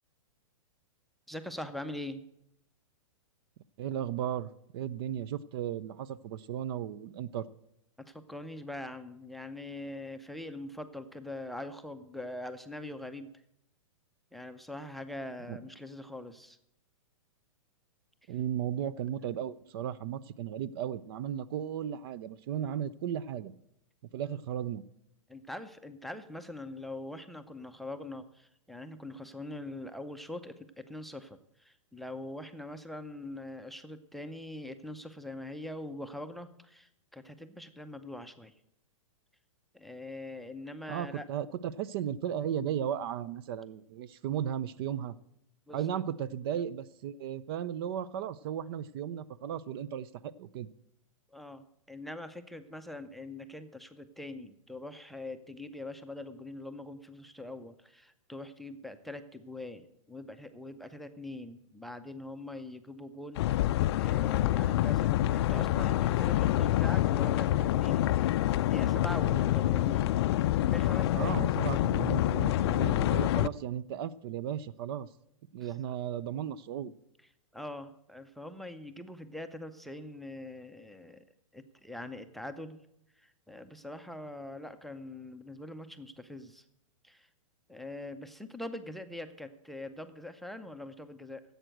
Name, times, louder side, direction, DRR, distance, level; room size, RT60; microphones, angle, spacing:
voice 1, 1.3-2.2 8.1-13.3 14.3-16.6 25.3-38.5 39.7-41.2 45.7-45.9 51.3-71.3 75.6-75.7 77.5-81.2 81.5-82.8 83.2-86.6 87.0-87.3 87.7-91.4, left 1 dB, ahead, 11 dB, 0.5 m, -43 dB
voice 2, 3.8-7.5 15.5-15.6 18.3-23.5 24.1-24.8 40.9-45.2 45.7-50.7 71.1-75.1 75.5-76.9, right 9 dB, 45° right, 18 dB, 0.5 m, -35 dB
sound 1, 63.4-73.5, left 14 dB, 50° left, 0.4 m, -27 dB
11.0 x 7.9 x 7.8 m, 0.78 s
hypercardioid pair, 135°, 17 cm